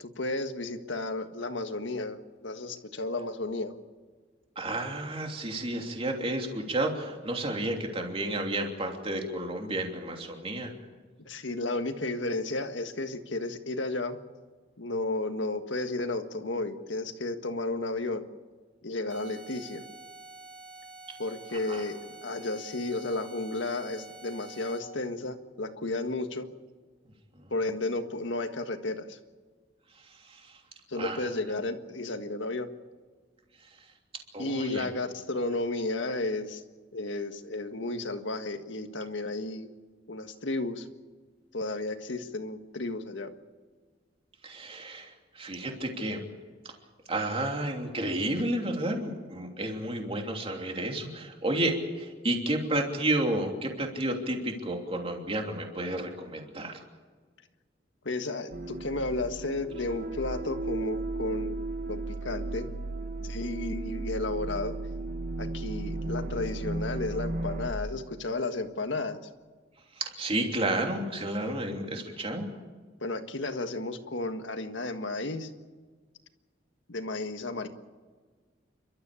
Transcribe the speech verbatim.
Tú puedes visitar la Amazonía. ¿Has escuchado la Amazonía? Ah, sí, sí, es cierto, he escuchado, no sabía que también había parte de Colombia en la Amazonía. Sí, la única diferencia es que si quieres ir allá, no, no puedes ir en automóvil, tienes que tomar un avión y llegar a Leticia, porque allá sí, o sea, la jungla es demasiado extensa, la cuidan mucho, por ende no, pu- no hay carreteras, solo puedes Ah, llegar en- y salir en avión. Y la oye, gastronomía es, es, es muy salvaje y también hay unas tribus, todavía existen tribus allá. fíjate que, ah, increíble, ¿verdad? Mm, Es muy bueno saber eso. Oye, ¿y qué platillo, qué platillo típico colombiano me puedes recomendar? Pues ah, tú que me hablaste de un plato como con, con picante, sí, y, y elaborado, aquí la tradicional es la empanada. ¿Has escuchado de las empanadas? Sí, claro, claro, he escuchado. Bueno, aquí las hacemos con harina de maíz, de maíz amarillo.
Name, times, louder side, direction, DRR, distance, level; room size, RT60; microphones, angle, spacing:
voice 1, 0.0-3.7 11.3-14.2 14.8-18.2 18.8-19.8 21.2-26.5 27.5-29.2 30.9-32.7 34.4-36.6 36.9-39.7 40.1-40.9 41.5-43.3 58.0-62.7 63.2-64.7 65.4-69.2 71.9-72.0 73.0-75.5 76.9-77.7, left 2 dB, 75° left, 7 dB, 1.7 m, -33 dB
voice 2, 4.5-10.7 21.7-21.9 27.4-27.5 30.0-30.6 31.0-31.3 34.3-34.8 44.4-46.2 46.6-46.7 47.1-56.8 69.9-72.5, right 1 dB, 30° right, 2 dB, 3.0 m, -31 dB
sound 1, 19.1-25.0, right 2 dB, 75° right, 4.3 m, -48 dB
sound 2, 58.5-67.7, right 2 dB, 50° right, 1.6 m, -35 dB
29.5 x 13.0 x 8.5 m, 1.4 s
head